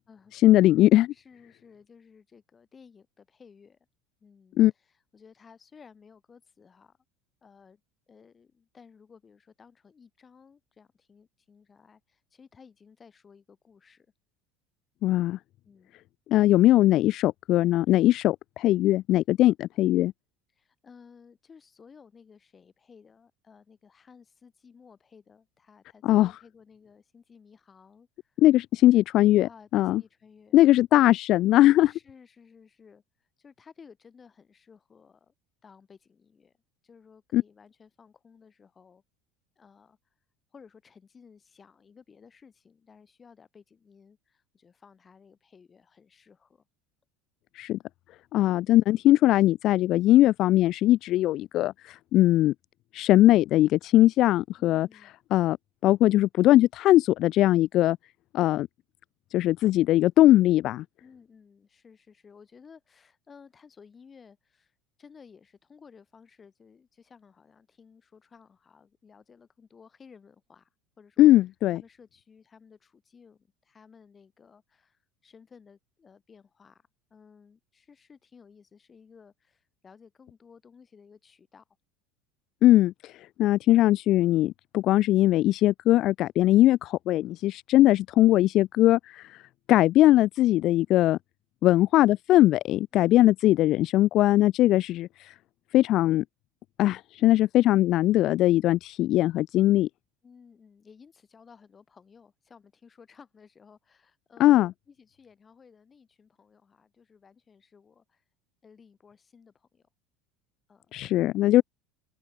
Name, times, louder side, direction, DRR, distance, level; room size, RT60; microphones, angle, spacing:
voice 1, 0.3-1.1 4.6-4.7 15.0-15.4 16.3-20.1 26.0-26.3 28.4-30.0 30.5-31.9 37.3-37.4 47.5-47.8 48.3-52.5 52.9-54.9 55.3-55.6 55.8-58.0 58.3-58.7 59.3-60.8 71.2-71.8 82.6-89.4 89.7-91.2 91.6-95.3 95.7-96.2 96.8-99.9 104.4-104.7 110.9-111.6, left 15 dB, 45° left, 0.3 m, -20 dB
voice 2, 1.1-3.8 4.2-4.6 5.1-7.0 7.4-7.8 8.1-14.1 15.6-16.0 20.5-28.4 29.4-30.6 31.8-33.0 33.4-35.3 35.6-36.5 36.8-39.0 39.6-40.0 40.5-46.7 54.6-55.1 61.0-70.7 71.0-71.3 71.7-81.6 100.2-108.2 108.6-109.8 110.7-110.9, left 6 dB, 20° left, 7.2 m, -55 dB
open air
cardioid pair, 150°, 0 cm